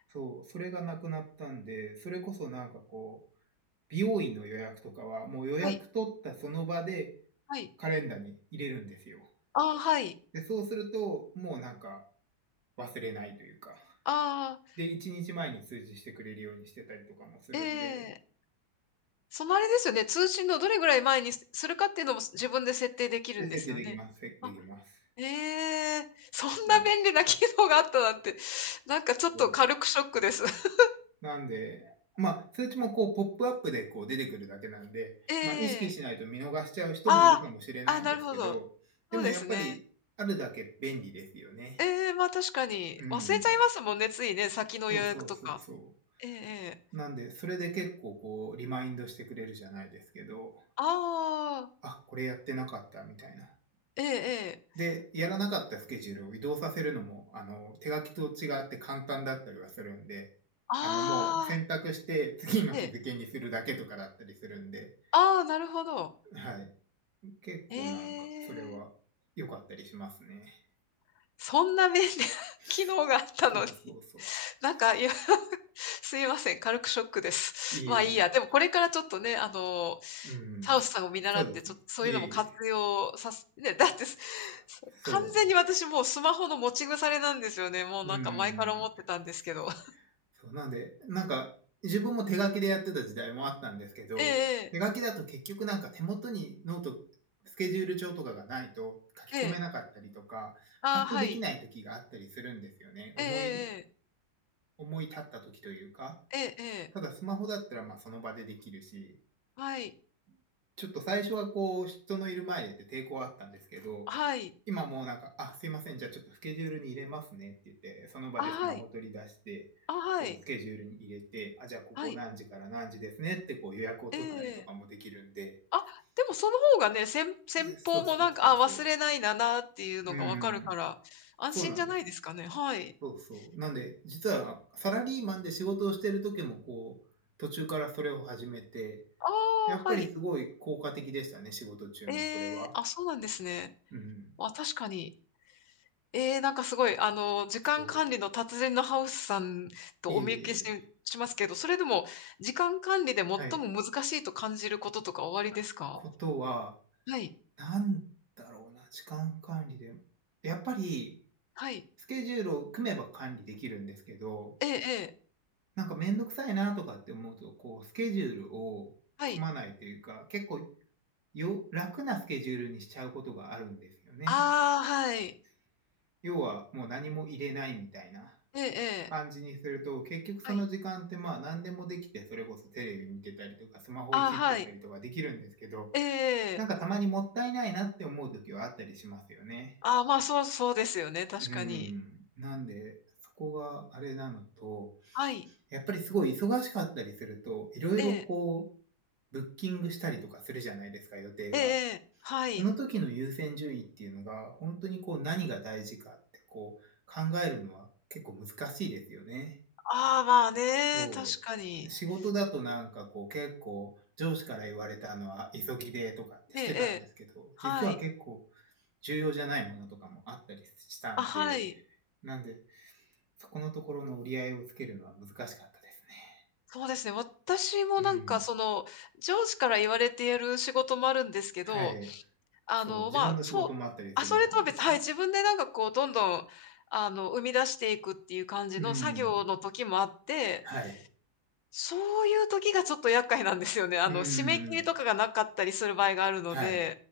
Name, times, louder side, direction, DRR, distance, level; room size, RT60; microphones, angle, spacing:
voice 1, 0.1-3.2 3.9-7.1 7.8-9.3 10.5-12.0 12.8-13.9 14.8-18.1 23.4-24.9 26.7-26.8 29.3-29.5 31.2-35.1 35.4-38.7 39.1-39.8 40.2-41.8 43.0-43.4 44.9-45.9 46.9-50.5 51.8-53.5 54.7-60.3 60.8-64.9 66.3-66.7 67.2-68.9 69.4-70.6 72.6-72.9 73.5-73.6 74.1-74.4 77.7-78.2 80.2-80.7 81.3-81.5 82.0-82.4 84.4-84.6 84.9-85.3 88.0-88.8 90.4-91.5 91.8-94.3 94.7-97.0 97.6-103.6 104.8-106.1 106.9-109.1 110.8-114.0 114.7-117.5 117.8-119.6 120.2-125.5 127.6-128.0 128.7-128.8 130.1-130.7 131.5-131.9 133.0-137.0 137.4-139.0 139.7-142.7 143.9-144.3 147.8-148.0 150.1-150.7 153.3-153.6 155.9-156.7 157.6-158.0 158.4-160.0 160.4-161.2 162.1-164.5 165.8-168.9 169.3-170.6 171.3-174.4 176.2-178.3 179.1-185.9 186.6-189.7 191.4-192.9 193.4-195.2 195.7-198.6 199.3-201.7 202.5-206.2 206.5-206.7 207.1-209.6 210.9-211.3 211.8-213.9 214.2-217.0 217.3-218.4 219.0-221.7 222.2-222.9 223.5-226.4 228.0-228.4 231.6-232.1 232.9-234.4 234.9-235.0 238.8-239.4 240.6-241.0 244.1-244.8 246.5-246.8, right 4 dB, 55° right, 2 dB, 3.0 m, -37 dB
voice 2, 9.5-10.1 14.1-14.6 17.5-18.1 19.3-24.0 24.4-24.5 25.2-30.9 35.3-35.9 37.1-37.4 37.9-38.6 39.1-39.7 41.8-45.2 45.4-45.6 46.2-46.7 50.8-51.7 54.0-54.5 60.7-61.5 62.7-62.9 65.1-66.1 67.7-68.8 71.4-73.7 74.2-75.4 75.8-80.4 80.6-81.4 81.9-89.9 94.2-94.7 99.3-99.5 100.8-101.4 103.2-103.8 106.3-106.9 109.6-109.9 114.1-114.5 118.4-118.8 119.9-120.4 122.0-122.2 124.1-124.7 125.7-132.9 139.2-140.1 142.1-143.7 144.4-145.1 146.1-150.8 151.1-156.0 157.1-157.3 161.6-161.8 164.6-165.1 169.2-169.4 174.3-175.3 178.5-179.1 180.4-180.6 184.1-184.7 185.9-186.6 189.8-191.9 195.1-195.5 198.0-198.2 201.5-202.0 202.2-202.6 209.8-211.9 216.5-217.0 217.6-218.0 221.2-221.7 226.7-232.2 232.7-233.7 234.2-240.6 241.7-246.9, left 11 dB, 80° left, 14 dB, 1.5 m, -29 dB
10.0 x 8.5 x 5.1 m, 0.41 s
omnidirectional pair, 2.2 m